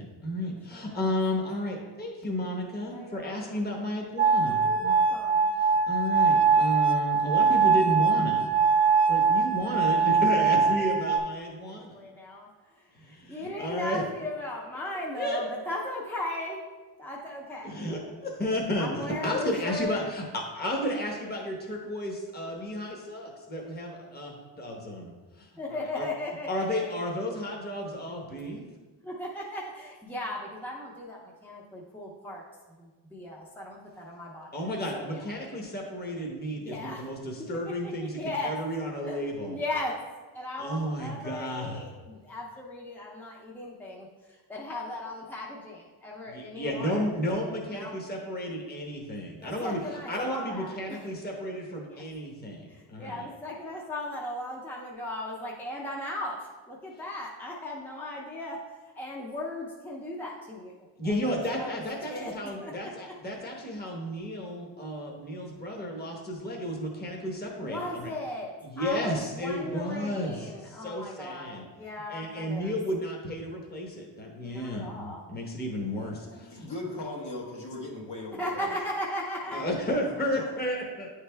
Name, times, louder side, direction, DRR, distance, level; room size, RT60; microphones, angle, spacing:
voice 1, 0.0-5.0 5.8-8.4 9.1-12.0 12.9-14.0 15.1-15.4 17.6-26.1 26.5-28.6 34.5-39.6 40.6-41.8 46.3-53.2 61.0-68.1 68.6-71.6 72.1-76.7 79.5-81.1, equal, 20° left, 0 dB, 1.0 m, -33 dB
voice 2, 0.7-1.1 2.9-3.7 4.4-5.6 11.9-16.6 17.0-17.9 18.8-20.0 25.6-26.9 29.0-32.4 32.8-34.6 34.9-35.2 36.5-37.1 37.7-38.5 39.0-39.2 39.5-40.0 40.3-47.0 47.7-48.0 49.3-51.1 51.7-52.0 52.7-58.6 58.9-60.7 61.0-63.1 67.6-72.8 74.4-75.2 78.4-79.6, left 1 dB, 5° left, -3 dB, 0.6 m, -37 dB
sound 1, 4.2-11.2, right 5 dB, 30° right, 0.4 m, -22 dB
voice 3, 75.8-78.7 79.6-80.0 80.3-80.5, left 2 dB, 60° left, -1 dB, 1.4 m, -39 dB
9.5 x 3.3 x 3.4 m, 1.3 s
wide cardioid pair, 135°, 46 cm